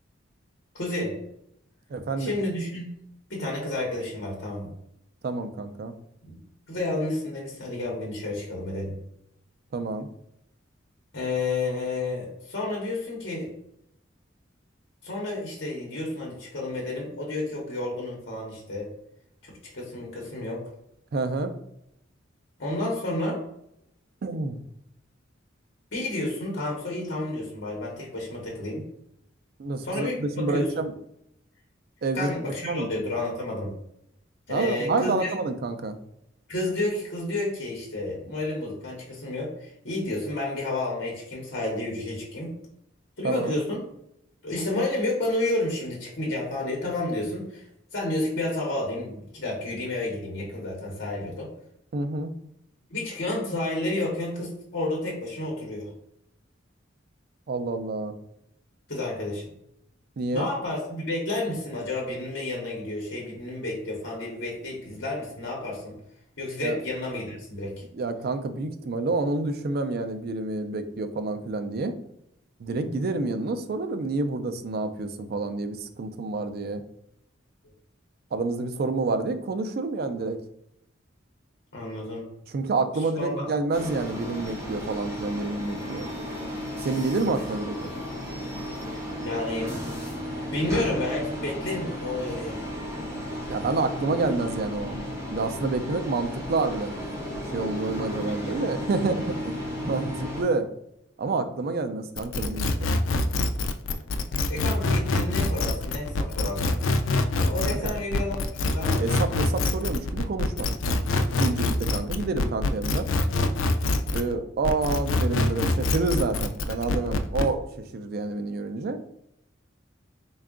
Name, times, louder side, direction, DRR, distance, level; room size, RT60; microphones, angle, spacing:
voice 1, 0.7-1.2 2.2-2.9 3.3-4.7 6.2-6.4 6.7-8.9 11.1-13.5 15.0-18.9 19.4-20.6 22.6-23.4 25.9-28.9 29.8-30.7 32.1-33.7 34.5-35.3 36.5-42.5 43.2-43.8 44.4-51.5 52.9-55.9 58.9-59.4 60.3-66.0 66.4-67.8 77.6-77.7 81.7-82.2 83.2-83.4 89.2-89.7 90.5-92.6 98.3-98.7 99.7-99.9 104.5-106.8 107.3-109.1, left 2 dB, 65° left, -3 dB, 1.0 m, -31 dB
voice 2, 1.9-2.3 5.2-5.9 9.7-10.1 21.1-21.6 24.2-24.6 29.6-30.9 32.0-32.3 32.7-32.9 34.5-36.0 43.2-43.6 51.9-52.3 57.5-58.1 60.2-60.5 66.6-66.8 67.9-72.0 72.6-76.8 78.3-80.4 82.5-86.1 86.8-87.9 93.5-95.0 95.3-96.9 97.3-100.7 101.2-102.9 107.7-108.0 109.0-110.7 111.4-113.1 114.1-119.0, right 3 dB, 50° right, 8 dB, 0.4 m, -28 dB
sound 1, 83.7-100.4, equal, 15° right, 1.1 m, -34 dB
sound 2, 102.2-114.3 114.6-117.5, left 2 dB, 80° left, 0.4 m, -25 dB
3.6 x 2.3 x 3.6 m, 0.77 s
head